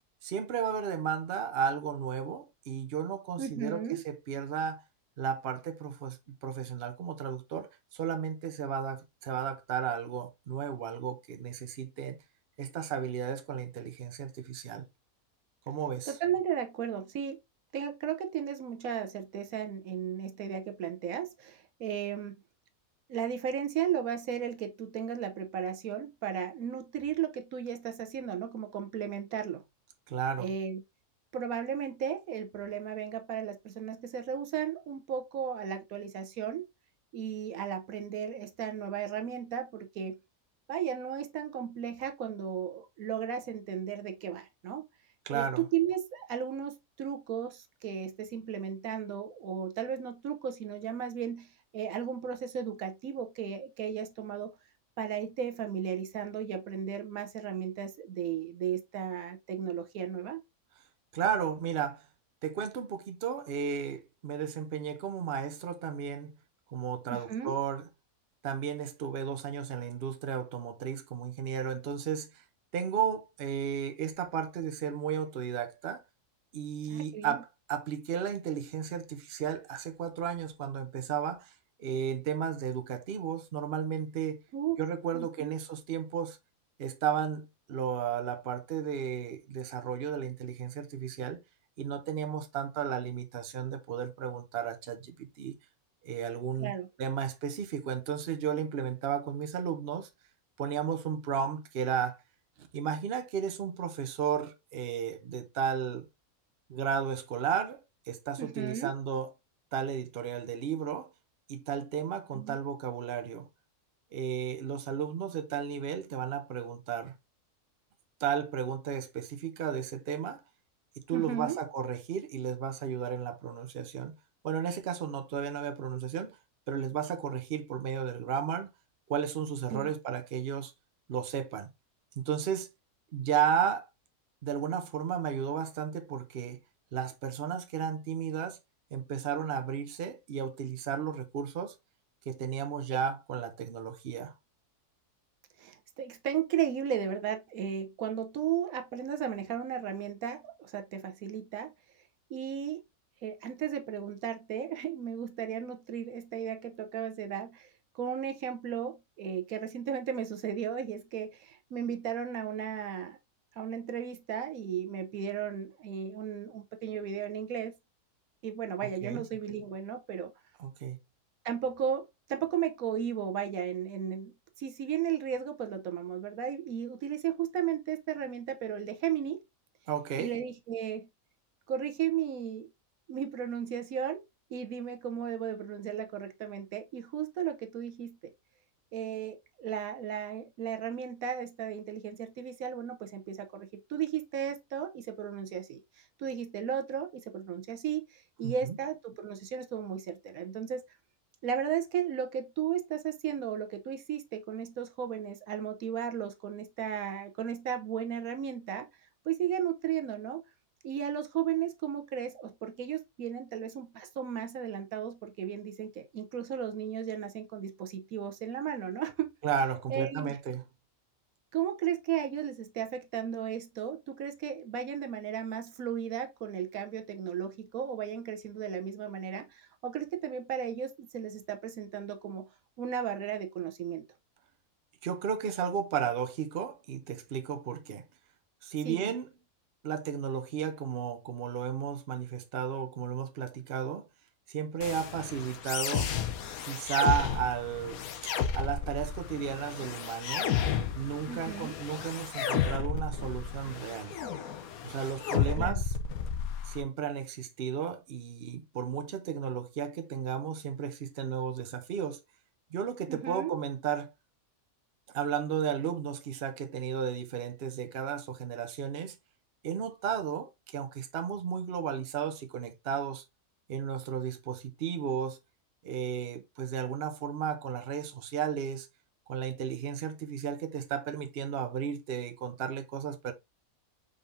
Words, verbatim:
Siempre va a haber demanda a algo nuevo, y yo no considero que Ujú. se pierda la parte profes profesional como traductor, solamente se va a adap se va a adaptar a algo nuevo, algo que necesite estas habilidades con la inteligencia artificial, ¿cómo ves? Totalmente de acuerdo, sí, te creo que tienes mucha certeza en en esta idea que planteas, em, la diferencia lo va a ser el que tú tengas la preparación para nutrir lo que tú ya estás haciendo, ¿no?, como complementarlo, Claro. eh, probablemente el problema venga para las personas que se rehúsan un poco a la actualización y al aprender esta nueva herramienta, porque, vaya, no es tan compleja cuando logras entender de qué va, ¿no?, eh, ¿tú Claro. tienes algunos trucos que estés implementando, o tal vez no trucos, sino ya más bien, eh, algún proceso educativo que que hayas tomado para irte familiarizando y aprender más herramientas de de esta tecnología nueva? Claro, mira, te cuento un poquito, eh, me desempeñé como maestro también, como Ujú. traductor, también estuve dos años en la industria automotriz como ingeniero, entonces tengo, eh, esta parte de ser muy autodidacta, Ah, qué y bien. ap apliqué la inteligencia artificial hace cuatro años cuando empezaba en temas de educativos. Normalmente, yo Uf, recuerdo que en ujú. esos tiempos estaban lo a la parte de desarrollo de la inteligencia artificial, y no teníamos tanta la limitación de poder preguntar a ChatGPT, eh, algún Claro. tema específico, entonces yo la implementaba con mis alumnos, poníamos un prompt que era: "Imagina que eres un profesor, eh, de tal grado escolar, estás Ujú. utilizando tal editorial de libro y tal tema con Ujú. tal vocabulario, eh, los alumnos de tal nivel te van a preguntar tal pregunta específica de ese tema, y tú los vas Ujú. a corregir y les vas a ayudar en la pronunciación". Bueno, en ese caso no, todavía no había pronunciación, pero les vas a corregir por medio del grammar cuáles son sus Mm. errores para que ellos lo sepan. Entonces, ya de alguna forma me ayudó bastante, porque las personas que eran tímidas empezaron a abrirse y a utilizar los recursos que teníamos ya con la tecnología. Está está increíble, de verdad, eh, cuando tú aprendas a manejar una herramienta, o sea, te facilita, y, eh, antes de preguntarte, me gustaría nutrir esta idea que tú acabas de dar con un ejemplo, eh, que recientemente me sucedió, y es que me invitaron a una a una entrevista y me pidieron, eh, un un pequeño video en inglés, y bueno, vaya, yo no Okey. soy bilingüe, ¿no?, pero Okey. tampoco tampoco me cohíbo, vaya, en en en si si viene el riesgo, pues lo tomamos, ¿verdad?, y y utilicé justamente esta herramienta, pero el de Gemini, y le Okey. dije: "Corrige mi mi pronunciación y dime cómo debo de pronunciarla correctamente", y justo lo que tú dijiste, eh, la la la herramienta esta de inteligencia artificial, bueno, pues empieza a corregir: "Tú dijiste esto y se pronuncia así, tú dijiste el otro y se pronuncia así, y Ujú. esta, tu pronunciación estuvo muy certera". Entonces, la verdad es que lo que tú estás haciendo, o lo que tú hiciste con estos jóvenes al motivarlos con esta con esta buena herramienta, pues sigue nutriendo, ¿no?, y a los jóvenes, ¿cómo crees?, o porque ellos vienen tal vez un paso más adelantados, porque bien dicen que incluso los niños ya nacen con dispositivos en la mano, ¿no?, Claro, eh completamente. ¿cómo crees que a ellos les esté afectando esto? ¿Tú crees que vayan de manera más fluida con el cambio tecnológico, o vayan creciendo de la misma manera, o crees que también para ellos se les está presentando como una barrera de conocimiento? Yo creo que es algo paradójico, y te explico por qué. Si Sí. bien la tecnología, como como lo hemos manifestado, o como lo hemos platicado, siempre ha facilitado quizá al a las tareas cotidianas del humano, nunca encon Ujú. nunca hemos encontrado una solución real. O sea, los Claro. problemas siempre han existido, y por mucha tecnología que tengamos, siempre existen nuevos desafíos. Yo lo que te puedo Ujú. comentar, hablando de alumnos, quizá que he tenido de diferentes décadas o generaciones, he notado que aunque estamos muy globalizados y conectados en nuestros dispositivos, eh, pues, de alguna forma con las redes sociales, con la inteligencia artificial que te está permitiendo abrirte y contarle cosas per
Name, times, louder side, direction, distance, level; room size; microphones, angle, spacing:
voice 1, 0.2-4.8 5.2-12.2 12.6-14.9 15.7-16.1 30.1-30.5 45.3-45.6 61.1-62.0 62.4-66.3 66.7-67.8 68.4-72.3 72.7-76.0 76.5-81.5 81.8-84.4 84.8-86.4 86.8-91.4 91.8-95.5 96.0-96.7 97.0-100.1 100.6-102.2 102.6-106.1 106.7-107.8 108.1-109.3 109.7-111.1 111.5-113.5 114.1-117.1 118.2-120.4 121.1-124.1 124.4-126.4 126.7-128.7 129.1-130.7 131.1-131.7 132.2-132.7 133.1-133.9 134.4-136.6 136.9-138.6 138.9-141.8 142.3-144.3 169.0-169.2 170.6-171.0 179.9-180.3 198.4-198.8 219.4-220.6 235.0-238.0 238.6-239.3 239.8-244.1 244.5-246.1 246.7-248.0 248.5-250.5 250.9-254.2 254.8-255.9 256.7-262.2 262.7-264.1 265.1-269.2 269.6-273.2 273.7-275.4 275.8-278.9 279.3-283.3, right 8 dB, 50° right, 0.8 m, -33 dB
voice 2, 3.4-4.0 16.1-17.4 17.7-22.4 23.1-29.6 30.4-30.8 31.3-36.6 37.1-40.2 40.7-44.9 45.3-54.5 55.0-60.4 67.1-67.5 76.8-77.4 84.5-84.8 85.1-85.5 96.6-96.9 108.4-108.9 112.3-112.6 121.1-121.6 129.7-129.9 145.6-151.7 152.3-152.8 153.2-157.7 157.9-163.2 163.6-167.7 168.4-170.3 171.4-179.4 180.2-181.1 181.7-182.7 183.1-184.2 184.5-188.3 188.9-200.8 201.4-208.9 209.3-210.4 210.8-219.3 219.9-220.4 221.5-232.5 232.8-234.0 238.8-239.1 251.3-251.7 255.6-255.8 263.1-263.6, right 9 dB, 75° right, 1.1 m, -35 dB
sound 1, 244.8-256.8, left 7 dB, 80° left, 1.1 m, -32 dB
5.1 x 3.7 x 2.6 m
omnidirectional pair, 1.5 m